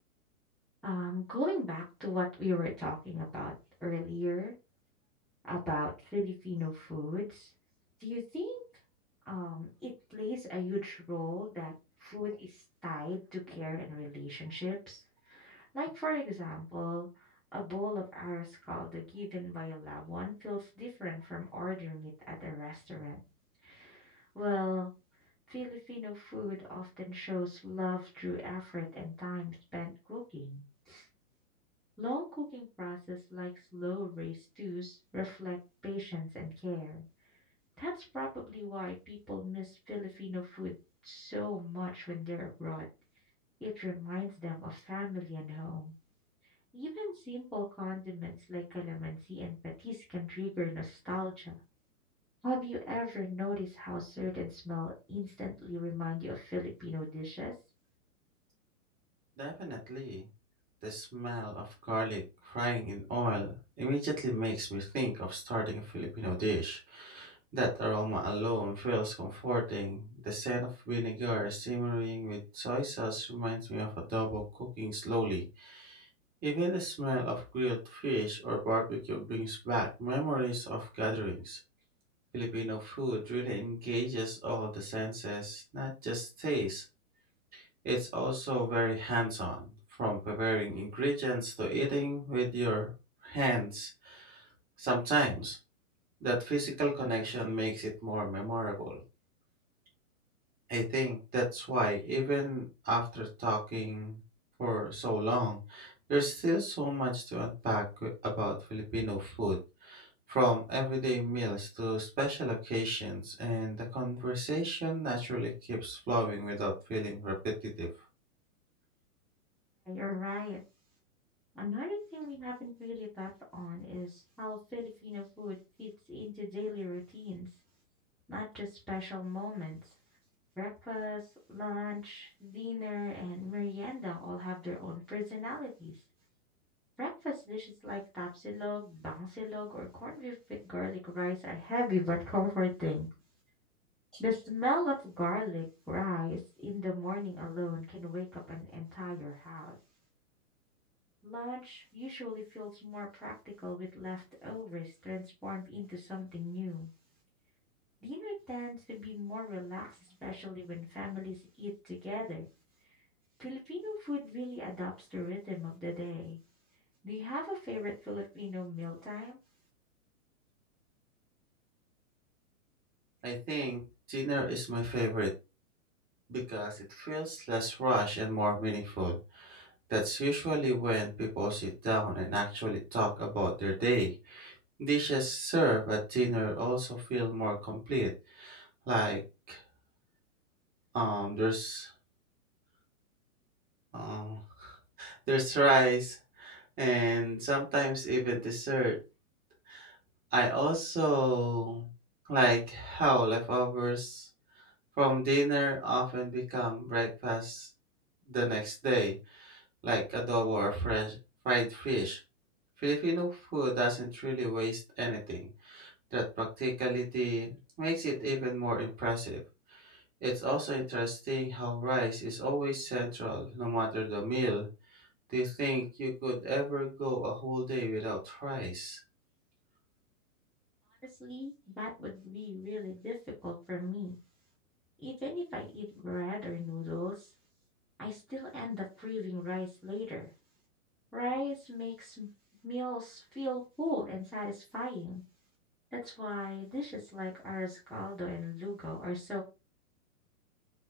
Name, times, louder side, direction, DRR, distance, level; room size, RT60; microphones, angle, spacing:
voice 1, 0.8-3.5 3.8-4.5 5.4-7.5 8.0-8.6 9.2-11.7 12.0-23.2 23.6-24.9 25.5-31.0 32.0-35.6 35.8-37.1 37.8-40.8 41.0-42.9 43.6-45.9 46.7-51.6 52.4-57.5 119.9-120.6 121.5-127.5 128.3-129.8 130.6-131.2 131.5-136.0 137.0-140.3 140.6-143.1 144.1-149.7 151.2-153.3 153.6-156.9 158.0-162.5 163.4-166.4 167.0-169.4 231.2-233.1 233.4-234.2 235.0-237.3 238.0-240.3 241.1-242.3 242.6-245.2 245.9-249.4, left 2 dB, ahead, -10 dB, 1.4 m, -38 dB
voice 2, 59.4-60.2 60.8-63.5 63.8-76.1 76.4-81.6 82.3-86.8 87.5-89.6 90.0-92.9 93.2-94.4 94.8-95.6 96.2-99.0 100.7-104.2 104.6-109.6 109.8-117.3 117.8-117.9 173.2-173.8 174.1-175.3 176.3-184.5 184.8-189.2 189.5-189.6 190.9-191.9 193.9-198.9 199.7-199.9 200.3-201.9 202.3-204.3 205.0-207.7 208.3-211.2 211.4-212.2 212.8-217.5 217.8-219.4 219.7-224.7 225.3-229.0, right 1 dB, 20° right, -1 dB, 2.0 m, -32 dB
4.4 x 4.0 x 2.6 m, 0.27 s
hypercardioid pair, 135°, 43 cm